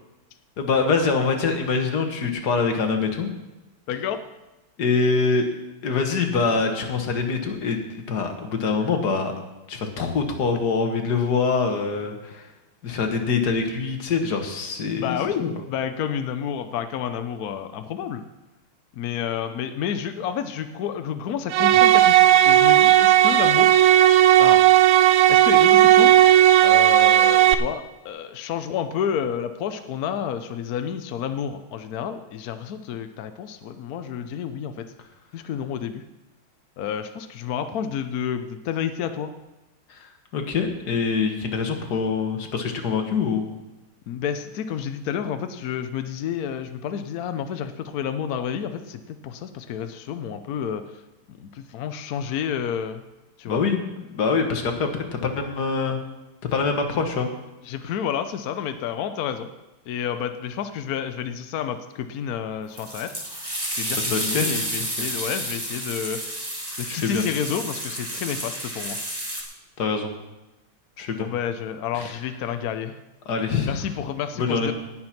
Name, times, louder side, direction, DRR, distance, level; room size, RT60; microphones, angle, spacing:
voice 1, 0.6-3.3 4.8-5.5 5.8-9.3 9.7-12.5 12.8-15.5 39.9-43.5 53.5-56.0 56.5-57.3 64.0-64.5 65.0-65.1 66.9-67.2 69.8-70.1 71.0-71.3 71.9-72.1 73.3-73.8 74.4-74.7, left 4 dB, 50° left, 4 dB, 1.8 m, -24 dB
voice 2, 3.9-4.2 14.9-18.2 19.0-23.8 24.4-24.6 25.3-26.1 26.6-34.9 35.3-36.0 36.8-39.3 44.1-51.0 51.3-53.0 53.4-53.6 56.9-57.0 57.7-59.5 59.9-63.1 63.7-66.2 66.8-69.0 71.2-72.9 73.6-74.7, left 8 dB, 70° left, 9 dB, 0.8 m, -30 dB
sound 1, 21.5-27.5, right 12 dB, 90° right, 1.5 m, -15 dB
sound 2, 62.8-69.4, right 1 dB, 10° right, 1.9 m, -30 dB
18.0 x 6.1 x 5.9 m, 1.0 s
omnidirectional pair, 2.4 m